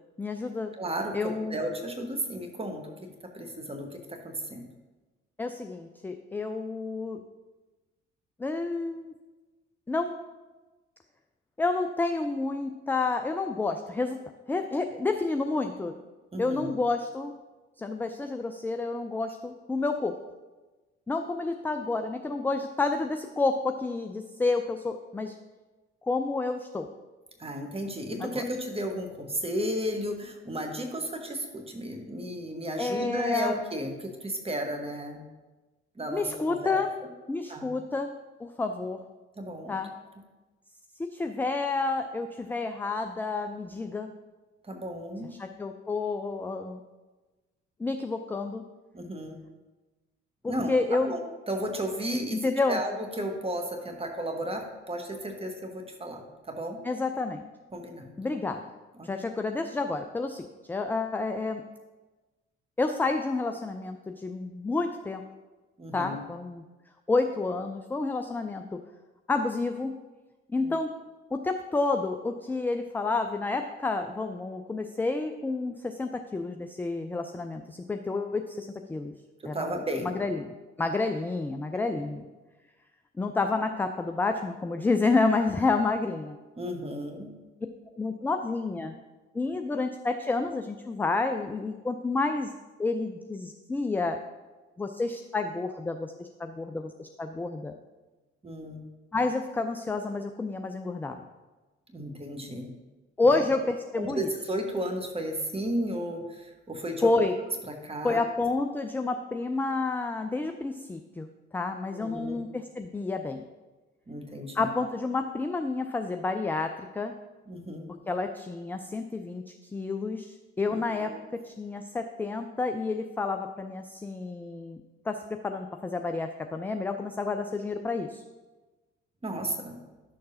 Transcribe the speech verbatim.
Me ajuda Claro que eu eu puder eu te ajudo sim, me conta o que que tá precisando, o que que tá acontecendo? É o seguinte, eu hã, não eu não tenho muita eu não gosto, resulta re re definindo muito, eu não Uhum. gosto, sendo bastante grosseira, eu não gosto do meu corpo. Não como ele tá agora, não é que eu não gosto de estar dentro desse corpo aqui, de ser o que eu sou, mas como eu estou Ah, entendi. E tu quer que agora. eu te dê algum conselho, uma dica ou só te escute? Me me me ajuda é o Eh quê? O que que tu espera, né, da Me nossa escuta, conversa? me Tá. escuta, por favor, Tá bom. tá. Se tiver eu tiver errada, me diga. Tá Se bom. achar que eu tô me equivocando. Uhum. Porque Não, tá eu bom. Então vou te ouvir e se tiver entendeu? algo que eu possa tentar colaborar, pode ter certeza que eu vou te falar, tá bom? Exatamente. Combinado. Obrigada. Já te Ok. agradeço de agora, pelo seguinte, a a eh, eu saí de um relacionamento de muito tempo, tá, Uhum. foram oito anos, foi um relacionamento abusivo, Hum. então, o tempo todo, o que ele falava e na época, vamos comecei com sessenta quilos nesse relacionamento, cinquenta e oito, sessenta quilos, Tu estava era bem. magrelinha, magrelinha, magrelinha. Não estava na capa do Batman, como dizem, né, mas é a magrinha. Uhum. E muito novinha. E durante sete anos a gente vai e e quanto mais ele dizia: "Você está gorda, você está gorda, você está gorda" Hum. mais eu ficava ansiosa, mais eu comia, mais eu engordava. Entendi. Hoje eu percebo Todos esses isso. oito anos foi assim ou ou foi de alguns Foi. anos pra Foi cá? a ponto de uma prima desde o princípio, tá, mas eu não Uhum. percebia bem. A Entendi. ponto de uma prima minha fazer bariátrica, porque Uhum. ela tinha cento e vinte quilos, eu na Uhum. época tinha setenta e ele falava pra mim assim: "Tá se preparando pra fazer a bariátrica também? É melhor começar a guardar seu dinheiro pra isso". Nossa.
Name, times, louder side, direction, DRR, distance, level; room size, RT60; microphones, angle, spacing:
voice 1, 0.2-0.7 1.1-1.6 5.4-7.2 8.4-9.1 9.9-10.2 11.6-14.2 14.5-15.9 16.4-17.3 17.8-20.2 21.1-25.3 26.0-26.9 28.2-28.3 32.8-33.6 36.1-36.9 37.3-38.1 38.4-39.0 39.7-39.9 41.0-44.1 45.4-46.8 47.8-48.6 50.4-51.1 52.4-52.8 56.8-57.4 58.2-58.6 59.0-61.6 62.8-65.2 65.9-66.6 67.1-68.8 69.3-69.9 70.5-70.9 71.3-79.1 79.4-79.7 80.0-80.5 80.8-82.3 83.2-86.4 88.0-89.0 89.3-92.5 92.8-94.2 94.8-97.7 99.1-101.2 103.2-104.3 107.0-107.3 108.0-111.3 111.5-113.4 114.5-117.1 118.1-121.1 121.4-124.8 125.1-125.2 125.4-128.2, left 3 dB, 5° left, 5 dB, 0.3 m, -29 dB
voice 2, 0.8-3.1 3.3-4.7 16.3-16.8 27.4-35.2 35.9-36.8 37.5-37.7 39.4-39.8 44.6-45.3 48.9-49.4 50.5-50.7 51.0-51.2 51.5-56.8 57.7-58.1 59.0-59.1 65.8-66.2 70.6-70.8 79.4-80.2 81.9-82.0 86.6-87.3 98.4-98.9 101.9-102.7 103.3-103.4 104.0-107.1 107.6-108.2 111.8-112.4 114.1-114.7 117.5-118.0 120.7-121.2 129.2-129.7, right 1 dB, 15° right, 4 dB, 1.3 m, -34 dB
11.0 x 6.5 x 2.7 m, 1.2 s
figure-of-eight pair, 45°, 34 cm